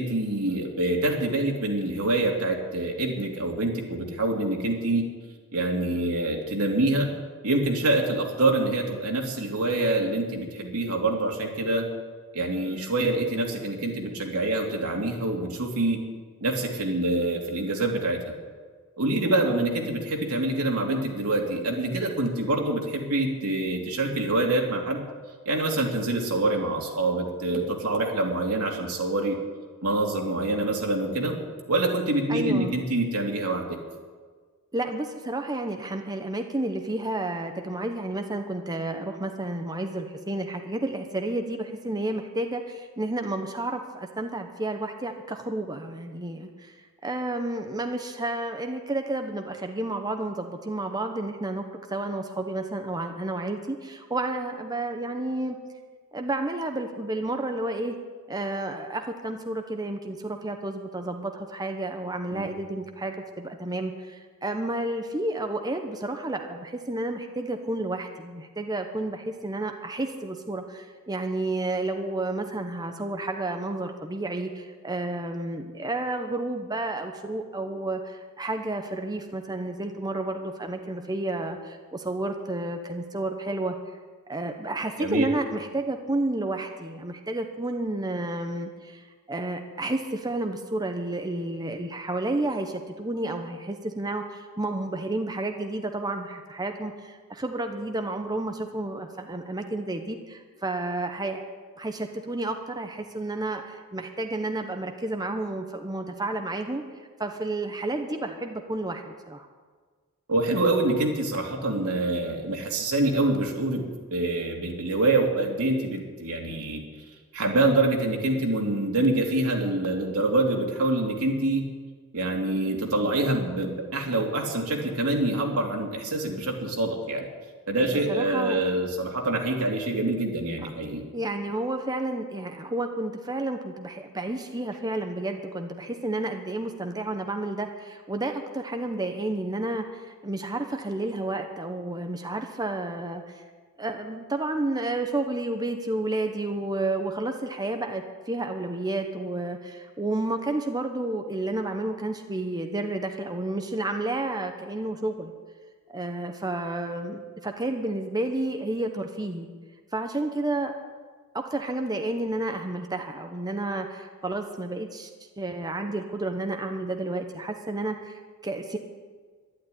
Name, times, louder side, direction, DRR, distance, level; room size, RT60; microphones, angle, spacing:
voice 1, 0.0-5.0 5.5-7.1 7.4-11.9 12.3-16.0 16.4-18.2 19.0-25.0 25.5-29.4 29.8-31.3 31.7-33.8 62.3-62.5 85.0-85.3 110.3-113.8 114.1-116.8 117.3-121.6 122.1-127.3 127.7-131.0, right 2 dB, 80° right, 1 dB, 2.7 m, -26 dB
voice 2, 32.3-32.8 34.7-46.8 47.0-55.6 56.1-58.0 58.3-83.8 84.3-101.5 101.8-106.8 107.2-109.5 127.8-128.6 130.6-130.7 131.1-143.4 143.8-155.3 155.9-159.5 159.9-160.7 161.3-165.1 165.4-168.8, right 2 dB, 20° right, 5 dB, 1.0 m, -31 dB
11.5 x 11.5 x 9.9 m, 1.5 s
head